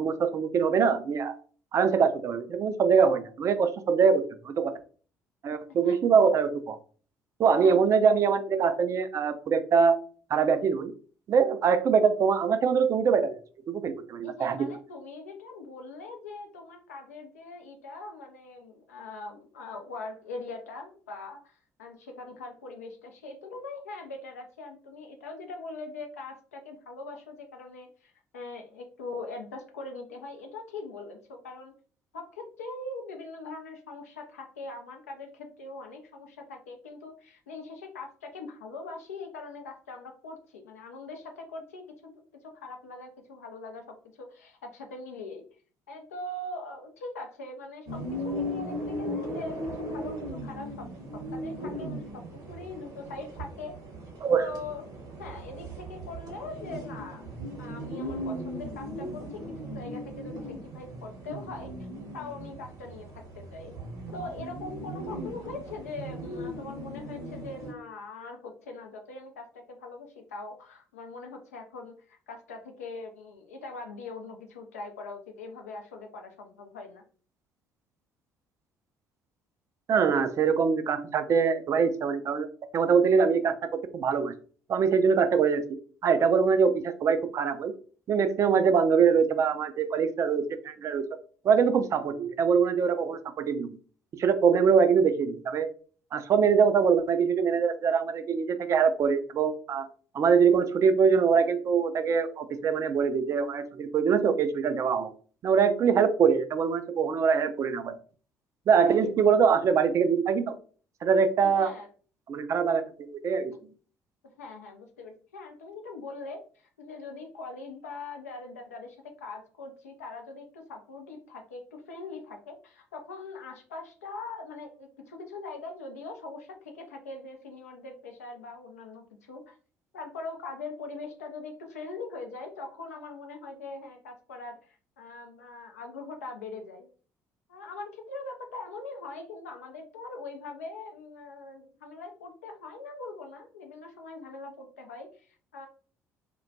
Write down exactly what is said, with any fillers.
সমস্যার সম্মুখীন হবে না, তুমি আরামসে কাজ করতে পারবে। সেরকম সব জায়গায় হয় না, তোমাকে কষ্ট সব জায়গায় করতে হবে, হয়তো কথা একটু বেশি বা কোথাও একটু কম। তো আমি এমন নয় যে আমি আমার নিজের কাজটা নিয়ে খুব একটা খারাপ আছি নই, আর একটু বেটার তোমার আমার থেকে অন্তত তুমি তো বেটার আছো, এটুকু ফিল করতে পারি। মানে তুমি যেটা বললে যে তোমার কাজের যে এটা মানে ওয়ার্ক এরিয়াটা বা সেখানকার পরিবেশটা সেই তুলনায় হ্যাঁ বেটার আছে। আর তুমি এটাও যেটা বললে যে কাজটাকে ভালোবাসো যে কারণে একটু অ্যাডজাস্ট করে নিতে হয়, এটা ঠিক বলেছো। কারণ সব ক্ষেত্রেই বিভিন্ন ধরনের সমস্যা থাকে, আমার কাজের ক্ষেত্রেও অনেক সমস্যা থাকে, কিন্তু দিন শেষে কাজটাকে ভালোবাসি এই কারণে কাজটা আমরা করছি, মানে আনন্দের সাথে করছি, কিছু কিছু খারাপ লাগা কিছু ভালো লাগা সবকিছু একসাথে মিলিয়েই। তো ঠিক আছে, মানে সবকিছু মিলিয়ে দেখতে গেলে যে কিছু ভালো কিছু খারাপ সব সব কাজেই থাকে, মানে সবকিছুরই দুটো সাইড থাকে। তো হ্যাঁ এদিক থেকে করলে যে না আমি আমার পছন্দের কাজটা করছি, কিছু জায়গা থেকে যদি স্যাক্রিফাইস করতেও হয় তাও আমি কাজটা নিয়ে থাকতে চাই। তো এরকম কোনো কখনো হয়েছে যে তোমার মনে হয়েছে যে না আর হচ্ছে না, যতই আমি কাজটাকে ভালোবাসি তাও আমার মনে হচ্ছে এখন কাজটা থেকে এটা বাদ দিয়ে অন্য কিছু ট্রাই করা উচিত, এভাবে আসলে করা সম্ভব হয় না? না না না, সেরকম যে কাজ ছাড়তে একেবারেই ইচ্ছা মানে, কারণ একটা কথা বলতে গেলে আমি এই কাজটা করতে খুব ভালোবাসি, তো আমি সেই জন্য কাজটা করে যাচ্ছি। আর এটা বলবো না যে অফিসের সবাই খুব খারাপ হয়, কিন্তু ম্যাক্সিমাম আমার যে বান্ধবীরা রয়েছে বা আমার যে কলিগসরা রয়েছে, ফ্রেন্ডরা রয়েছে, ওরা কিন্তু খুব সাপোর্টিভ। এটা বলবো না যে ওরা কখনো সাপোর্টিভ নয়, কিছুটা প্রবলেম ওরা কিন্তু দেখিয়ে দিই। তবে আহ, সব ম্যানেজার কথা বলবো না, কিছু কিছু ম্যানেজার আছে যারা আমাদেরকে নিজে থেকে হেল্প করে, এবং আহ, আমাদের যদি কোনো ছুটির প্রয়োজন হয়, ওরা কিন্তু ওটাকে অফিসে মানে বলে দিই যে ওনার ছুটির প্রয়োজন আছে, ওকে ছুটিটা দেওয়া হোক। না ওরা একটু হেল্প করে, এটা বলবো না যে কখনো ওরা হেল্প করে না বলে। না অ্যাটলিস্ট কি বলতো, আসলে বাড়ি থেকে দূর থাকি তো, সেটার একটা হ্যাঁ মানে খারাপ লাগা থাকে, ওইটাই আর কিছু না। হ্যাঁ হ্যাঁ বুঝতে পেরেছি। হ্যাঁ তুমি যেটা বললে যে যদি কলিগ বা যারা যা- যাদের সাথে কাজ করছি তারা যদি একটু সাপোর্টিভ থাকে একটু ফ্রেন্ডলি থাকে, তখন আশপাশটা মানে কিছু কিছু জায়গায় যদিও সমস্যা থেকে থাকে যে সিনিয়রদের প্রেশার বা অন্যান্য কিছু, তারপরেও কাজের পরিবেশটা যদি একটু ফ্রেন্ডলি হয়ে যায় তখন আমার মনে হয় যে হ্যাঁ কাজ করার আহ আহ, আগ্রহটা বেড়ে যায়। আহ, আমার ক্ষেত্রেও ব্যাপারটা এমনই হয়, কিন্তু আমাদের তো আর ওইভাবে উম, আহ, ঝামেলায় পড়তে হয় না বলবো না, বিভিন্ন সময় ঝামেলা পড়তে হয়।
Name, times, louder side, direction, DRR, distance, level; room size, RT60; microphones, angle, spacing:
voice 1, 0.0-1.4 1.7-4.7 5.4-6.8 7.4-10.0 10.3-10.9 11.3-13.4 13.7-14.7 54.2-54.5 79.9-82.5 82.7-84.3 84.7-85.6 86.0-87.7 88.1-91.1 91.4-93.7 94.2-95.7 96.1-99.9 100.1-105.1 105.4-108.0 108.7-110.5 111.0-111.7 112.3-113.5, right 6 dB, 40° right, 9 dB, 0.3 m, -23 dB
voice 2, 14.2-31.7 32.1-42.2 42.5-45.5 45.9-53.7 54.3-54.8 55.2-57.2 57.6-61.7 62.1-63.7 64.1-77.0 108.7-109.1 111.4-111.9 114.2-129.5 129.9-136.9 137.5-145.7, left 3 dB, 80° left, 3 dB, 0.4 m, -42 dB
sound 1, 47.9-67.7, equal, 55° right, 0.7 m, -38 dB
2.2 x 2.1 x 2.7 m, 0.41 s
figure-of-eight pair, 50°, 8 cm